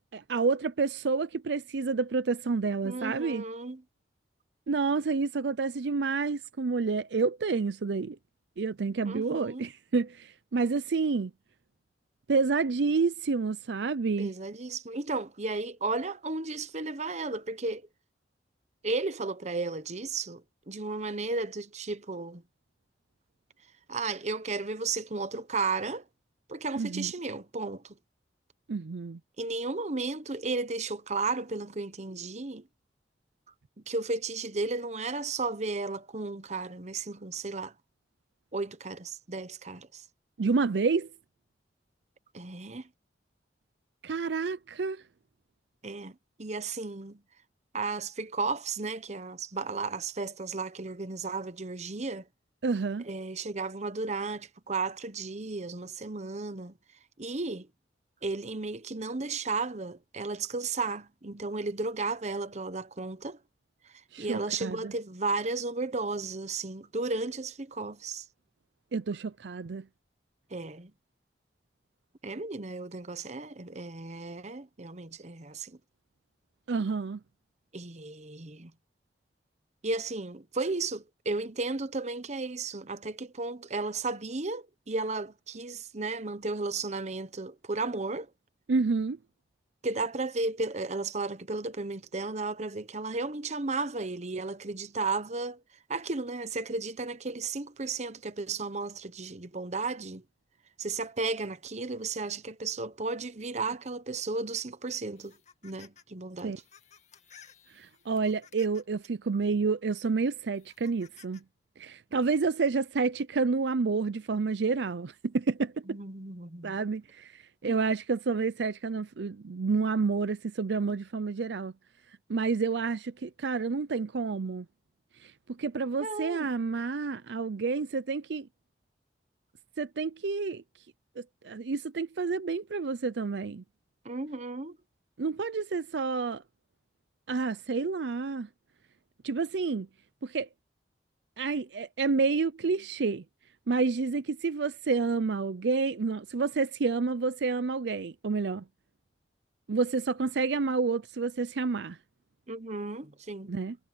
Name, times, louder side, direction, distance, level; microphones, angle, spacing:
voice 1, 0.1-3.4 4.7-8.2 8.6-11.3 12.3-14.3 26.8-27.1 28.7-29.2 40.4-41.1 44.0-45.0 52.6-53.1 64.1-64.9 68.9-69.8 76.7-77.2 88.7-89.2 106.4-106.6 107.8-111.4 111.8-116.0 116.6-117.3 117.6-121.7 122.3-124.7 125.2-125.3 125.6-128.5 129.8-130.6 131.2-133.6 135.2-136.4 137.3-138.5 139.2-139.9 140.2-140.5 141.4-143.2 143.7-148.6 149.7-152.0 153.5-153.8, right 4 dB, 75° right, 0.5 m, -29 dB
voice 2, 2.8-3.8 9.0-9.7 14.2-17.9 18.8-22.4 23.9-26.1 26.5-28.0 29.4-32.7 33.9-37.7 38.5-40.0 42.3-42.9 45.8-47.2 47.7-52.3 53.0-56.7 57.2-57.7 58.2-63.4 63.8-68.3 70.5-70.9 72.2-75.8 77.7-78.7 79.8-88.3 89.8-95.6 95.9-100.2 100.8-105.4 105.6-106.6 115.9-116.8 117.6-117.7 126.0-126.5 134.0-134.8 152.5-153.5, right 3 dB, 40° right, 1.0 m, -34 dB
sound 1, 105.1-106.0 106.4-109.0 109.6-109.7 110.5-111.4, left 8 dB, 40° left, 2.1 m, -56 dB
head